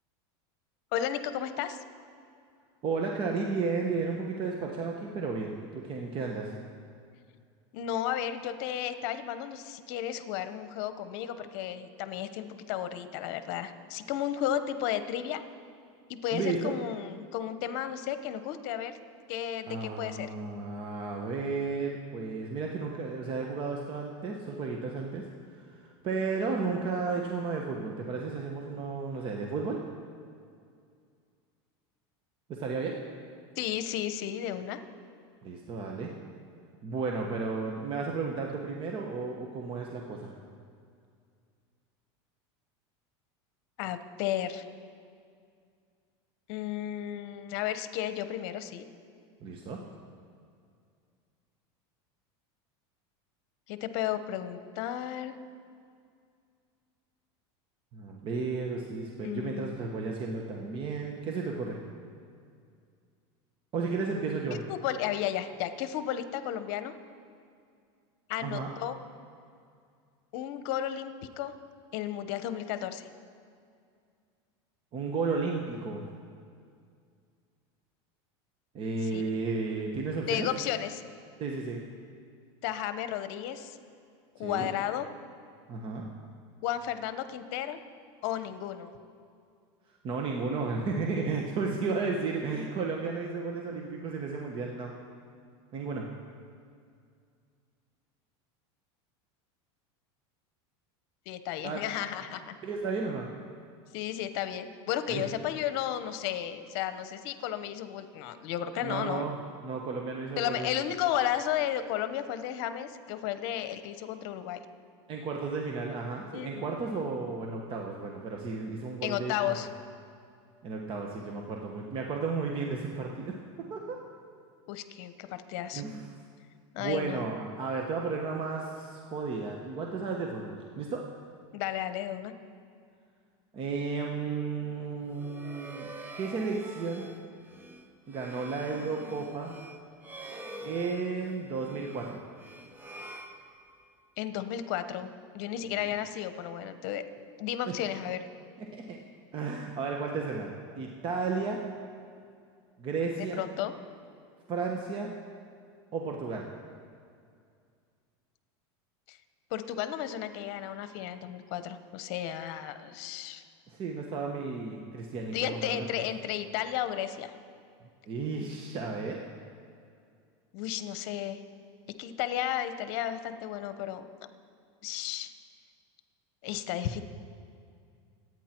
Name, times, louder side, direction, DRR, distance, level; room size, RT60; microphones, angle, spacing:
voice 1, 0.9-1.8 7.7-15.4 16.1-19.0 19.3-20.3 33.6-34.8 43.8-44.6 46.5-48.8 53.7-55.4 59.2-59.9 64.7-66.9 68.3-69.0 70.3-71.5 71.9-73.1 79.1-79.3 80.3-81.0 82.6-83.8 84.4-85.1 86.6-87.8 88.2-88.9 101.3-102.6 103.9-109.3 110.4-114.6 116.3-116.6 119.0-119.7 124.7-125.8 126.7-127.3 131.5-132.3 144.2-147.0 147.4-148.2 153.2-153.7 159.1-159.2 159.5-163.4 165.3-167.3 170.5-171.4 172.0-174.1 174.8-175.3 176.4-177.0, left 11 dB, 60° left, 11 dB, 1.0 m, -33 dB
voice 2, 2.8-6.5 16.3-16.8 19.7-25.3 25.6-29.8 32.5-33.0 35.4-36.1 36.8-40.3 49.4-49.8 57.9-61.8 63.7-64.6 68.4-68.7 74.9-76.1 78.7-80.5 81.4-81.8 84.4-84.7 85.7-86.1 90.0-94.9 95.7-96.1 101.6-101.8 102.6-103.3 105.1-105.2 108.8-109.3 109.6-110.8 115.1-119.6 120.6-123.4 123.7-124.0 125.7-126.1 126.8-131.0 133.5-137.1 138.1-139.5 140.6-142.2 145.6-145.8 147.6-147.7 148.7-149.0 149.3-151.6 152.8-153.4 154.5-155.1 155.9-156.4 163.7-165.9 168.1-169.2, right 4 dB, 40° right, 0 dB, 1.3 m, -33 dB
sound 1, 135.0-144.0, right 1 dB, 15° right, 0.9 m, -46 dB
26.0 x 9.3 x 4.5 m, 2.3 s
supercardioid pair, 130°, 14 cm